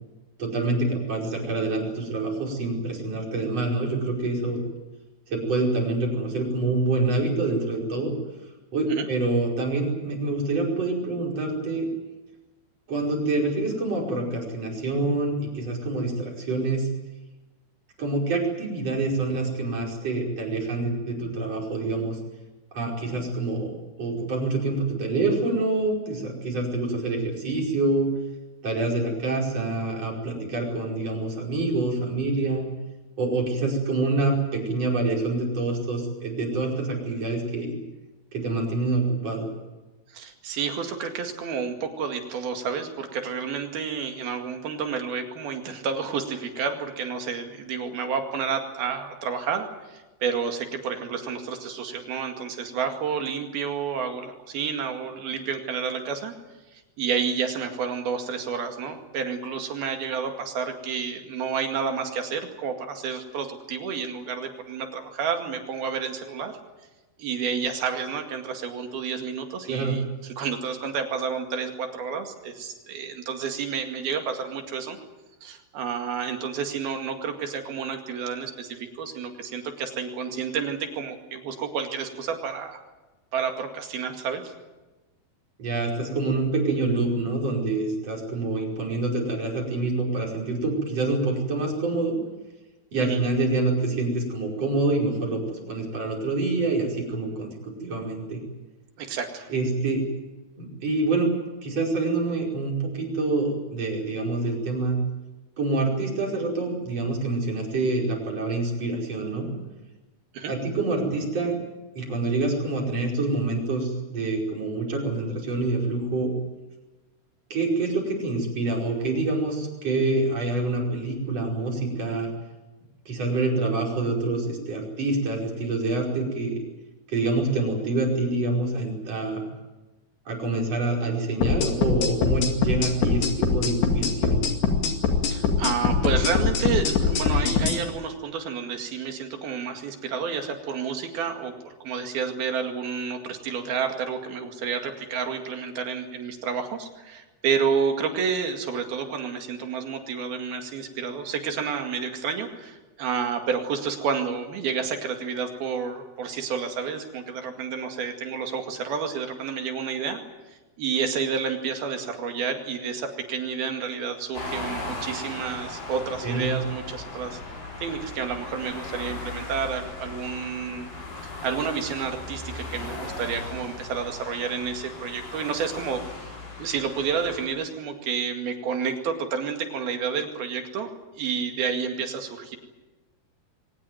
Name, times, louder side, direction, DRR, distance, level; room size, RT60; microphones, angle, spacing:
voice 1, 0.4-4.6 5.3-8.1 8.7-11.9 12.9-16.9 18.0-22.2 22.7-28.1 28.6-32.7 33.2-37.8 38.3-39.5 69.6-70.0 85.6-92.2 92.9-98.4 99.5-100.0 100.6-101.3 101.6-105.0 105.6-109.5 110.5-111.5 112.0-116.3 117.5-122.3 123.1-126.6 127.1-129.4 130.3-134.4 166.2-166.5, right 2 dB, 40° right, 0 dB, 6.1 m, -26 dB
voice 2, 40.1-56.3 56.7-66.5 67.2-70.0 70.4-75.0 75.4-82.8 83.3-84.5 93.0-93.3 99.0-99.5 110.3-110.5 135.2-160.2 160.8-167.4 167.8-170.9 171.4-180.9 181.2-182.6, right 6 dB, 65° right, 5 dB, 3.9 m, -30 dB
sound 1, 131.4-137.8, left 5 dB, 85° left, 4.4 m, -22 dB
Street noise cars and a tram, 164.3-177.5, left 2 dB, 65° left, 8.5 m, -37 dB
23.5 x 19.0 x 9.4 m, 1.1 s
omnidirectional pair, 4.7 m